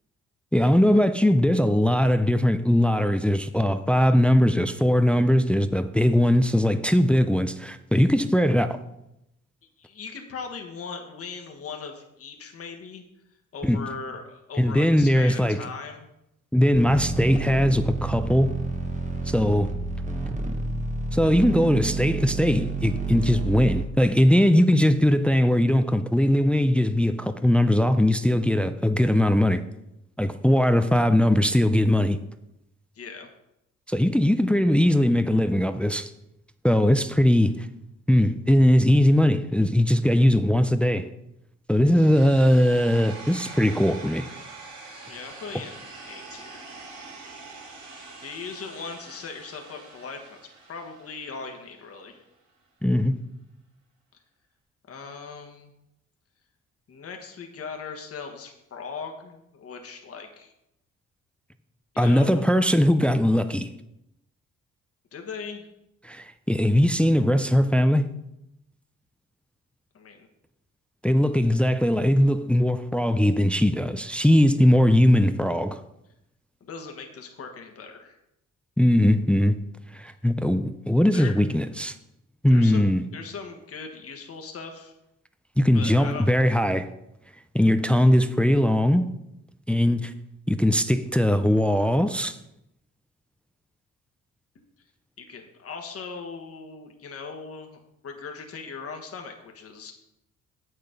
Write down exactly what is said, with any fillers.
Yeah, I don't know about you, but there's a lot of different lotteries. There's uh, five numbers, there's four numbers, there's the big ones. There's like two big ones. So you can spread it out. You could probably want win one of each maybe over And over like a then span there's of like, time. then my state has a couple. So so you can go to state to state you, and just win. Like, and then you can just do the thing where you don't completely win, you just be a couple numbers off and you still get a, a good amount of money. Like four out of five numbers still get money. Yeah. So you can you can pretty easily make a living off this. So it's pretty, hmm, and it's easy money. It's- you just got to use it once a day. So this is uh this is pretty cool for me. Yeah, I'm putting in A tier. You use it once to set yourself up for life. That's probably all you need, really. Hmm. Um, Next we got ourselves Frog, which like, you Another know, person who got lucky. did they? Yeah, have you seen the rest of her family? I mean, They look exactly like they look more froggy than she does. She is the more human frog. it doesn't make this quirk any better. Hmm. What is his There, weakness? there's some Hmm. there's some good useful stuff, You can but I jump don't. very high, and your tongue is pretty long, and you can stick to walls. You can also, you know, regurgitate your own stomach, which is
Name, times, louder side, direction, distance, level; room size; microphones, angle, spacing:
voice 1, 0.5-8.8 13.6-13.9 14.6-15.6 16.5-18.6 19.3-19.7 21.1-29.6 30.2-32.2 33.9-36.1 36.6-37.7 38.1-41.1 41.7-44.3 52.8-53.2 62.0-63.7 66.0-68.1 71.0-75.8 78.8-79.6 79.9-81.9 82.4-83.0 85.6-86.9 87.5-89.1 89.7-90.1 90.5-92.4, left 1 dB, 5° left, 0.5 m, -20 dB
voice 2, 9.8-13.0 13.5-16.1 32.9-33.3 45.1-46.8 47.9-50.4 50.7-52.2 54.9-55.7 56.9-60.5 61.9-62.5 65.1-65.7 69.9-70.3 76.6-78.2 81.1-81.4 82.5-84.9 85.7-86.3 95.2-99.9, left 5 dB, 50° left, 1.5 m, -39 dB
sound 1, 16.7-23.8, right 3 dB, 25° right, 1.2 m, -30 dB
sound 2, 41.9-51.9, right 3 dB, 90° right, 3.4 m, -44 dB
7.9 x 6.8 x 5.1 m
cardioid pair, 90°, 30 cm